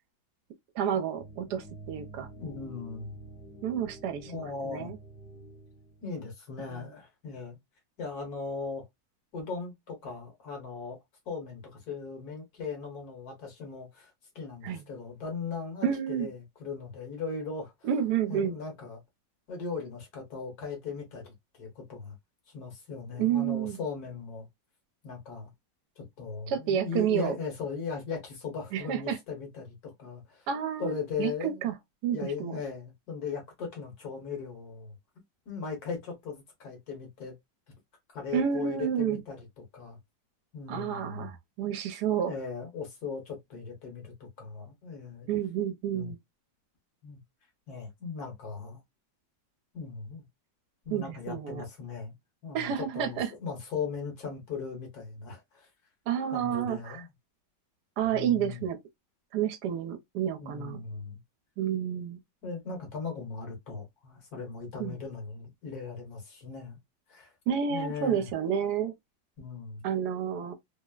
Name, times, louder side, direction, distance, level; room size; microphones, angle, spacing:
voice 1, 0.7-2.3 3.6-5.0 6.7-6.9 14.6-14.8 15.8-16.3 17.8-18.6 23.2-23.8 26.5-27.3 28.7-29.2 30.5-31.7 32.0-32.5 38.3-39.2 40.7-42.3 45.3-46.2 50.9-51.6 52.5-53.3 56.1-57.0 58.0-58.8 59.3-60.8 61.6-62.2 64.8-65.0 67.5-68.9 69.8-70.5, right 8 dB, 70° right, 1.2 m, -30 dB
sound 1, 1.2-6.2, right 2 dB, 75° left, 1.4 m, -48 dB
voice 2, 2.4-3.1 4.3-4.9 6.0-7.6 8.0-8.8 9.3-11.0 11.3-14.1 14.4-17.7 18.3-19.0 19.5-22.1 22.5-24.5 25.0-25.5 26.0-30.5 30.8-31.7 32.1-34.9 35.5-37.3 38.1-40.0 40.5-41.3 42.2-45.3 45.9-46.1 47.0-47.2 47.7-48.8 49.7-50.2 50.9-52.1 52.4-55.7 56.3-57.1 58.0-58.6 60.4-61.2 62.4-66.8 67.1-67.3 67.7-68.3 69.4-69.9, left 5 dB, 60° left, 1.6 m, -38 dB
3.3 x 2.0 x 2.3 m
omnidirectional pair, 1.9 m